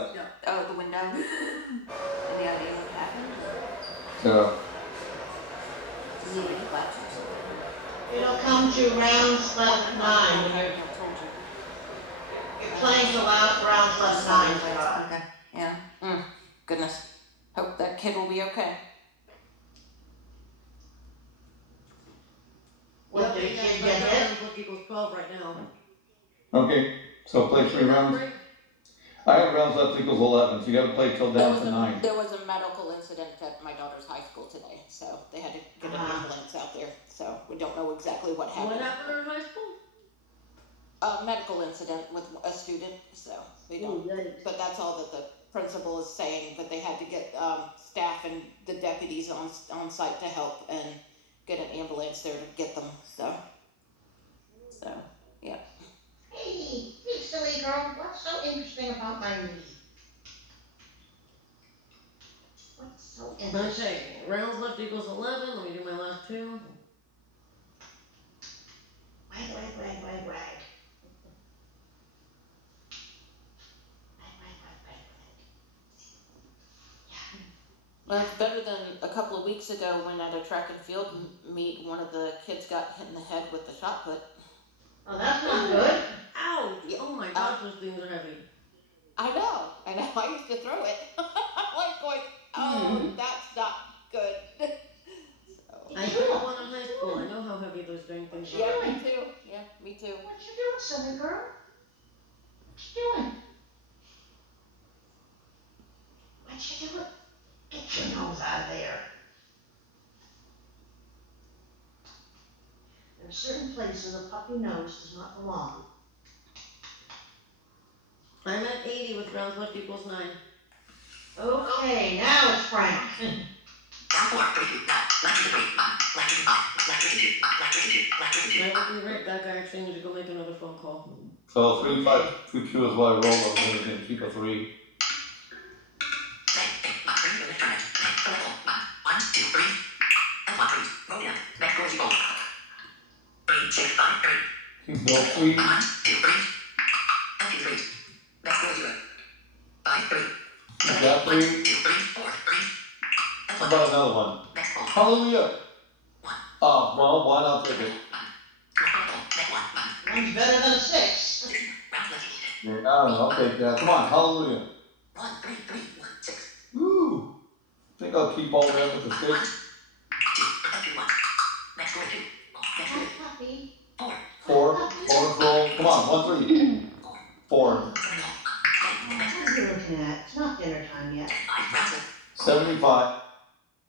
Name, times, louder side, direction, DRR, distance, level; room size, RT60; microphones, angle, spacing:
voice 1, 0.1-1.9 2.3-3.9 4.9-5.5 6.2-8.9 9.6-13.4 14.1-15.2 15.5-16.3 16.7-17.0 17.5-18.8 22.1-22.2 31.4-39.1 41.0-45.2 45.5-51.0 51.5-53.4 54.8-55.1 55.4-55.9 77.3-77.5 78.1-84.5 86.8-87.0 87.3-87.5 89.2-92.2 92.5-93.7 94.1-94.7 95.1-95.3 95.7-95.9 98.5-100.2 165.7-165.8, left 3 dB, 40° left, 3 dB, 0.6 m, -33 dB
sound 1, 1.9-14.9, equal, ahead, 0.6 m, -37 dB
voice 2, 4.2-4.6 26.5-27.0 27.3-28.1 29.3-32.0 121.6-121.8 123.0-123.1 124.1-128.6 131.5-132.2 132.5-134.6 135.1-135.2 135.5-135.6 136.0-136.2 136.5-138.7 139.0-139.7 140.1-142.5 143.5-144.4 144.9-146.4 146.9-147.8 148.4-148.9 149.8-150.3 150.8-152.7 153.5-155.6 156.2-158.2 158.7-160.3 161.9-162.0 162.6-164.7 165.1-166.3 166.7-167.3 168.0-169.5 170.3-171.5 171.8-172.2 172.5-173.1 174.0-174.2 174.4-174.8 175.1-176.4 177.5-178.3 178.8-179.5 181.3-182.0 182.4-183.0, left 3 dB, 60° left, -2 dB, 1.0 m, -24 dB
voice 3, 6.2-6.7 23.1-25.7 27.5-28.3 38.5-39.7 43.8-44.3 63.5-66.8 85.4-86.0 86.3-88.3 95.9-98.7 118.4-120.4 128.6-131.3, left 2 dB, 90° left, -3 dB, 0.6 m, -34 dB
voice 4, 8.1-10.7 12.3-15.0 23.1-24.3 24.5-24.6 35.8-36.2 56.3-59.7 63.1-64.1 69.3-70.5 74.2-75.0 77.1-77.3 78.1-78.3 85.1-86.0 95.9-96.4 96.9-97.2 98.3-98.9 100.2-101.5 102.8-103.3 106.4-107.0 107.7-109.0 113.2-115.8 121.3-123.4 131.7-132.3 148.4-148.8 160.0-161.5 172.8-173.6 174.4-175.1 177.6-178.4 179.3-181.3, right 1 dB, 75° right, -8 dB, 1.0 m, -28 dB
voice 5, 11.9-12.4 54.5-54.8 56.7-57.0 59.2-59.3 69.6-69.7 70.2-70.5 92.6-93.1 95.5-95.6 100.5-100.6 106.8-106.9 114.2-114.5 115.6-115.8 134.8-134.9 141.5-141.6 173.8-173.9 176.2-177.3 179.0-179.5, right 3 dB, 40° right, 4 dB, 0.5 m, -31 dB
3.3 x 2.3 x 2.2 m, 0.65 s
figure-of-eight pair, 45°, 46 cm